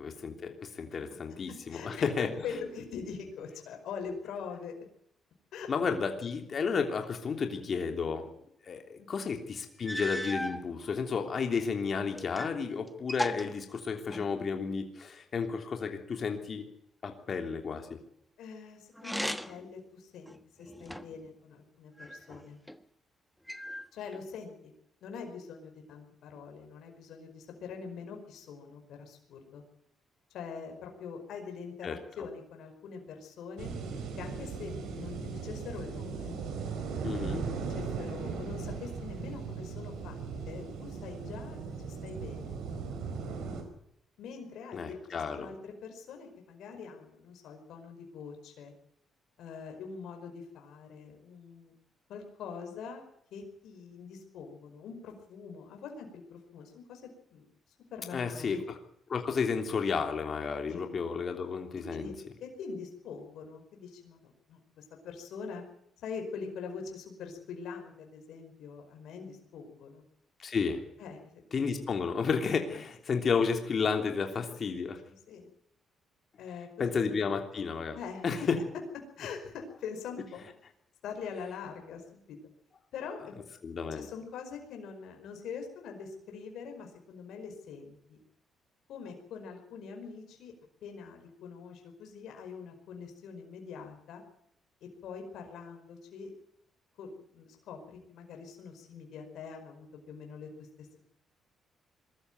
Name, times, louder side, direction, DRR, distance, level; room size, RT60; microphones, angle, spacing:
voice 1, 0.0-2.3 5.7-8.3 8.6-16.7 17.0-17.9 31.8-32.0 37.0-37.4 44.7-45.5 58.1-58.6 59.1-62.1 70.4-70.8 71.5-75.0 76.8-78.0 78.2-78.6 83.6-84.1, left 5 dB, 50° left, 5 dB, 3.2 m, -32 dB
voice 2, 1.7-4.8 5.5-5.7 9.0-9.1 18.4-22.6 23.9-24.7 25.0-29.6 30.3-33.7 34.2-36.4 37.2-41.6 41.8-42.6 44.2-48.7 49.4-51.7 52.1-57.5 57.9-58.6 60.6-60.9 61.7-62.1 62.4-64.2 64.5-65.6 66.0-70.0 71.0-71.6 74.0-75.5 76.4-77.0 77.9-78.3 79.2-80.5 81.0-82.4 82.9-83.4 83.9-88.2 88.9-90.5 90.8-94.2 95.0-96.3 97.0-101.0, left 5 dB, 80° left, 4 dB, 5.0 m, -44 dB
sound 1, 9.3-9.4 9.8-10.6 11.4-12.6 12.9-14.4 19.0-19.7 20.3-21.3 22.0-22.8 23.5-24.2, equal, ahead, 1.3 m, -37 dB
sound 2, 33.6-43.6, right 5 dB, 80° right, 4.7 m, -38 dB
21.5 x 14.0 x 9.4 m, 0.76 s
cardioid pair, 90°, 0 cm